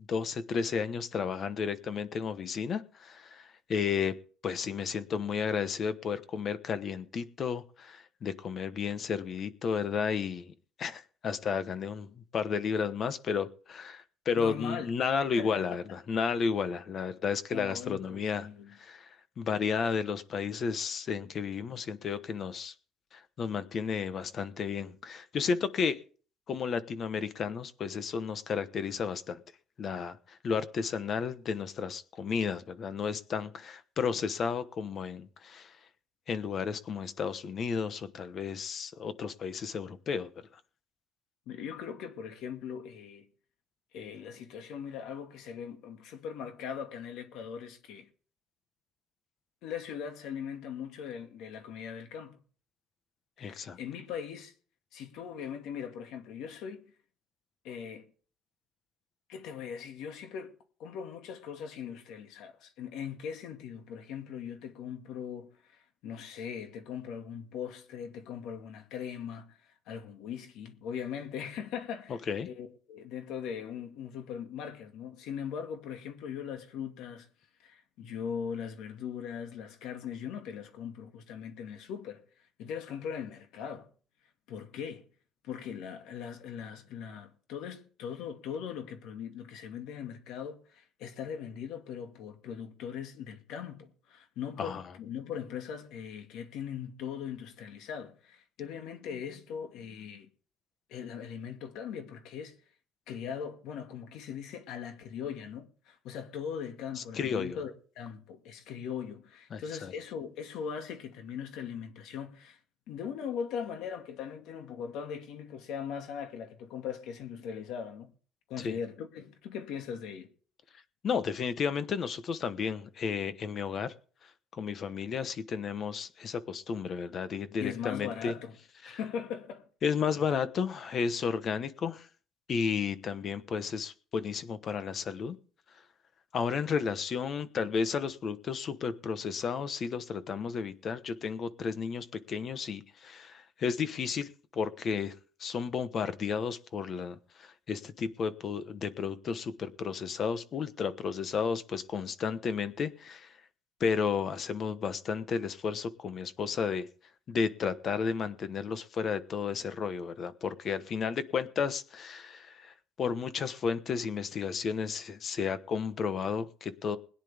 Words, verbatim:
doce, trece años trabajando directamente en oficina, eh, pues sí me siento muy agradecido de poder comer calientito, de comer bien servidito, ¿verdad? Y hasta gané un par de libras más, pero, pero Normal. nada lo iguala, ¿verdad? Nada lo iguala. La verdad es que la No, me gastronomía imagino. variada de los países en que vivimos, siento yo que nos, nos mantiene bastante bien. Yo siento que como latinoamericanos, pues eso nos caracteriza bastante. La, lo artesanal de nuestras comidas, ¿verdad? No es tan procesado como en, en lugares como Estados Unidos o tal vez otros países europeos, ¿verdad? Mira, yo creo que, por ejemplo, eh, eh, la situación, mira, algo que se ve mm, súper marcado acá en el Ecuador es que la ciudad se alimenta mucho de, de la comida del campo. En Exacto. mi país, si tú obviamente, mira, por ejemplo, yo soy, eh, ¿qué te voy a decir? Yo siempre compro muchas cosas industrializadas. ¿En, en qué sentido? Por ejemplo, yo te compro, no sé, te compro algún postre, te compro alguna crema, algún whisky, obviamente, Ok. eh, dentro de un, un supermarket, ¿no? Sin embargo, por ejemplo, yo las frutas, yo las verduras, las carnes, yo no te las compro justamente en el súper, yo te las compro en el mercado. ¿Por qué? Porque la, las, las, la, todo, es, todo, todo lo que, provi- lo que se vende en el mercado está revendido, pero por productores del campo, no por, Ajá. no por empresas eh, que ya tienen todo industrializado. Y obviamente esto, eh, el alimento cambia porque es criado, bueno, como aquí se dice, a la criolla, ¿no? O sea, todo del Es campo, el alimento criollo. del campo es criollo. Entonces, Exacto. eso, eso hace que también nuestra alimentación de una u otra manera, aunque también tiene un pocotón de químicos, sea más sana que la que tú compras que es industrializada, ¿no? Sí. Considero. ¿Tú qué, tú qué piensas de ello? No, definitivamente nosotros también eh, en mi hogar, con mi familia, sí tenemos esa costumbre, ¿verdad? De ir Y es más directamente. barato. Es más barato, es orgánico y también pues es buenísimo para la salud. Ahora en relación tal vez a los productos super procesados, sí los tratamos de evitar. Yo tengo tres niños pequeños y es difícil porque son bombardeados por la, este tipo de, po- de productos super procesados, ultra procesados pues constantemente, pero hacemos bastante el esfuerzo con mi esposa de, de tratar de mantenerlos fuera de todo ese rollo, ¿verdad? Porque al final de cuentas, por muchas fuentes e investigaciones se, se ha comprobado que todo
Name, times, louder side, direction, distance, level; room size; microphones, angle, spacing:
voice 1, 0.1-4.1 4.4-10.5 10.8-22.7 23.1-26.0 26.5-29.4 29.8-35.8 36.3-40.3 53.4-53.8 72.1-72.5 94.6-94.8 107.0-107.6 109.5-109.9 118.6-118.7 121.0-123.9 124.5-128.3 128.8-129.0 129.8-132.1 132.5-135.4 136.3-145.1 145.4-153.3 153.8-156.9 157.3-167.0, left 6 dB, 40° left, 1.1 m, -33 dB
voice 2, 14.3-14.9 15.4-15.8 17.5-18.7 41.5-43.3 43.9-48.1 49.6-52.4 53.4-54.5 54.9-56.9 57.6-58.1 59.3-60.5 60.8-69.6 69.9-72.2 72.5-77.3 77.6-82.2 82.6-83.9 84.5-85.0 85.4-100.3 100.9-102.6 103.1-112.6 112.9-118.1 118.5-120.3 127.6-128.5 128.8-129.7, left 7 dB, 75° left, 2.2 m, -40 dB
21.0 x 10.0 x 3.6 m
cardioid pair, 150°, 0 cm